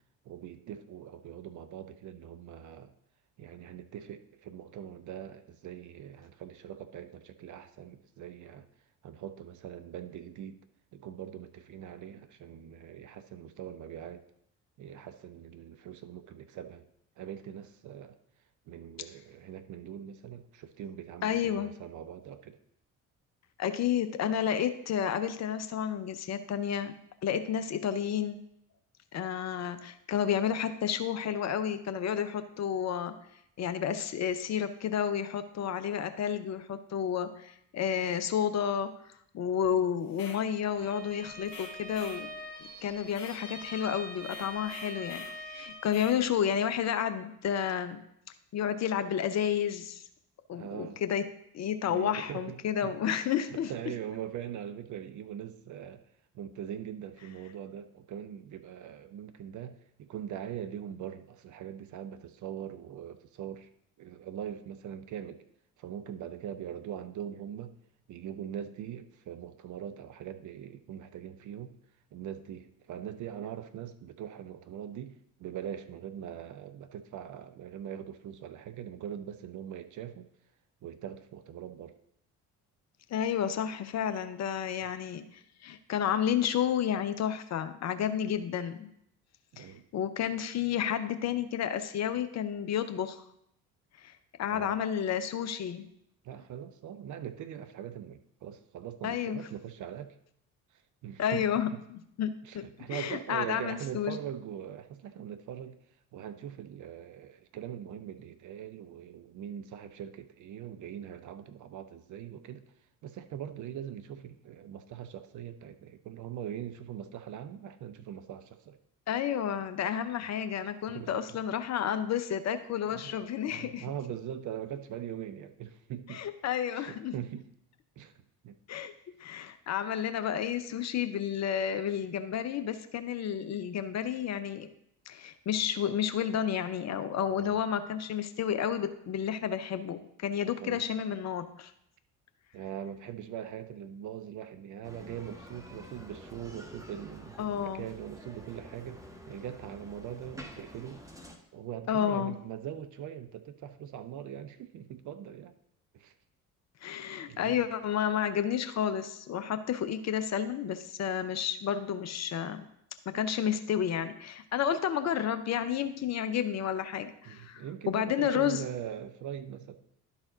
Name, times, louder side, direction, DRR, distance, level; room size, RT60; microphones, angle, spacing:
voice 1, 0.2-2.9 3.4-8.7 9.0-10.6 10.9-14.3 14.8-16.8 17.2-18.2 18.7-22.6 39.7-39.8 50.5-51.0 51.9-52.9 53.5-56.0 56.3-63.7 64.0-65.4 65.8-67.7 68.1-71.7 72.1-80.3 80.8-81.9 84.8-84.9 89.5-89.9 94.5-94.8 96.2-100.2 100.7-101.8 102.4-105.8 106.1-112.6 113.0-118.8 120.9-121.4 122.9-126.2 126.7-127.5 128.0-128.6 137.4-137.6 140.6-140.9 142.5-151.0 151.5-155.5 155.9-156.1 157.3-157.6 163.1-163.3 167.2-169.8, right 10 dB, 45° right, 10 dB, 0.6 m, -42 dB
voice 2, 21.2-21.7 23.6-26.9 27.2-28.4 29.1-33.2 33.6-38.9 39.3-42.3 42.8-48.0 48.5-50.0 50.5-51.3 51.5-53.7 83.1-88.9 89.6-89.7 89.9-93.2 94.0-94.1 94.4-95.9 99.0-99.4 101.2-102.6 102.9-104.1 119.1-123.9 126.1-127.1 128.7-128.9 129.2-134.7 135.1-141.7 147.4-147.8 151.9-152.4 156.8-162.7 163.1-168.6, left 9 dB, 40° left, 10 dB, 0.6 m, -31 dB
sound 1, 40.1-40.4 41.5-42.2 43.1-43.4 44.2-45.4 45.9-46.2, left 6 dB, 65° left, 1.5 m, -47 dB
Bowed string instrument, 40.7-46.0, equal, 90° right, 1.0 m, -44 dB
Bicycle, 144.8-151.4, equal, 10° right, 1.1 m, -49 dB
11.5 x 4.1 x 3.8 m, 0.74 s
figure-of-eight pair, 50°, 43 cm